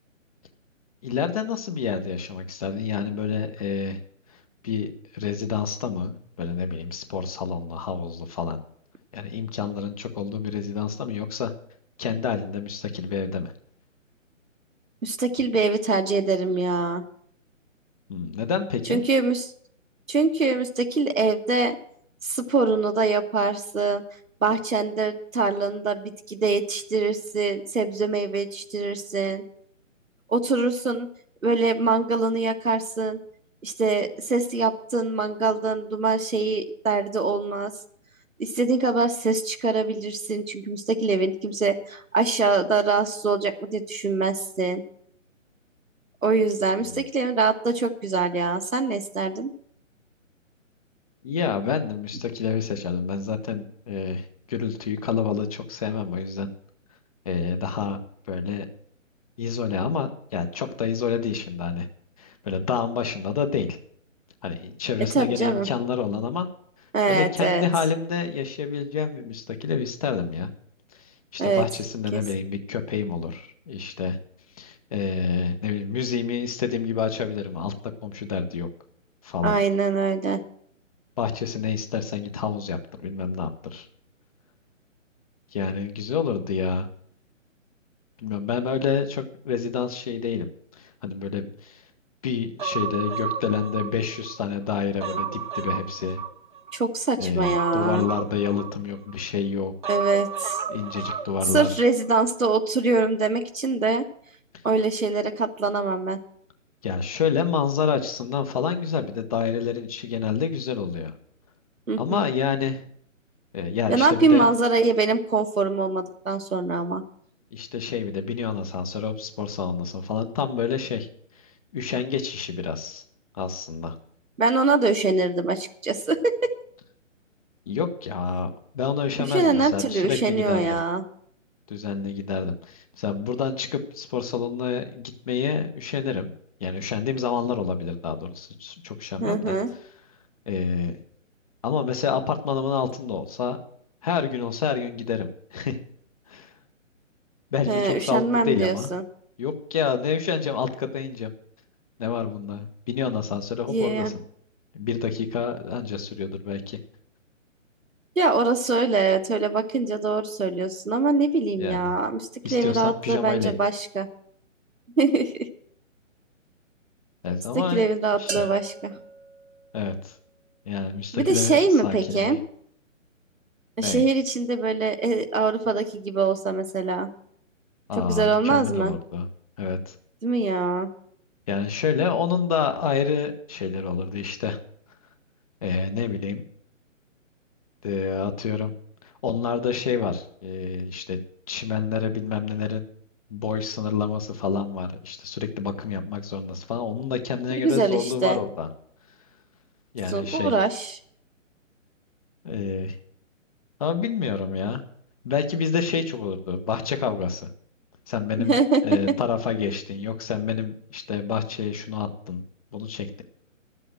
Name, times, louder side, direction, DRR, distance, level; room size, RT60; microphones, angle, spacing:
voice 1, 1.0-4.0 4.6-8.6 9.1-11.5 12.0-13.5 18.1-19.0 46.8-47.0 51.2-56.5 57.2-58.0 58.3-58.6 59.4-61.9 62.2-63.8 64.4-66.5 67.1-70.5 71.3-74.2 74.6-77.7 78.0-78.7 79.2-79.6 81.2-83.9 85.5-86.9 88.2-90.5 90.8-91.8 92.2-96.2 97.2-99.7 100.7-101.8 106.8-111.1 112.0-112.8 113.5-114.5 117.5-121.1 121.7-123.0 123.3-123.9 127.7-128.5 128.7-130.8 131.7-136.3 136.6-139.5 140.5-140.9 141.6-143.6 144.0-145.8 146.3-146.5 147.5-148.9 149.4-151.3 152.0-154.1 154.7-156.8 161.6-161.9 162.4-163.5 167.2-167.8 168.2-168.5 169.7-170.1 170.7-172.4 173.8-174.0 177.9-179.3 179.6-180.0 181.5-184.6 185.6-186.4 187.8-188.7 189.0-191.2 191.5-192.8 193.3-198.7 199.9-200.6 202.4-203.0 203.8-204.8 205.2-207.5 208.1-208.6 208.8-212.4 212.7-213.2, left 7 dB, 25° left, 8 dB, 1.1 m, -28 dB
voice 2, 15.0-17.0 18.9-19.5 20.1-21.8 22.2-24.0 24.4-29.4 30.3-31.1 31.4-33.2 33.6-37.7 38.4-44.8 46.2-49.5 65.1-65.7 66.9-67.7 71.4-71.6 72.1-72.2 79.4-80.4 96.7-98.1 99.9-100.6 101.5-104.0 104.6-106.2 111.9-112.3 113.9-117.0 124.4-126.5 129.3-131.0 139.2-139.7 147.7-149.0 153.7-154.1 158.1-164.1 165.0-165.3 167.5-168.9 171.1-172.4 173.8-177.1 178.0-178.9 180.2-180.9 197.6-198.4 200.1-201.0 208.4-208.8, right 3 dB, 80° right, 5 dB, 1.7 m, -23 dB
Human voice, 92.6-94.4 94.8-96.8 97.4-99.2 99.8-101.8 102.1-102.2, right 8 dB, 40° right, 0.6 m, -32 dB
sound 1, 168.3-170.3, right 4 dB, 55° right, 1.5 m, -38 dB
12.0 x 7.8 x 7.7 m, 0.64 s
figure-of-eight pair, 140°, 39 cm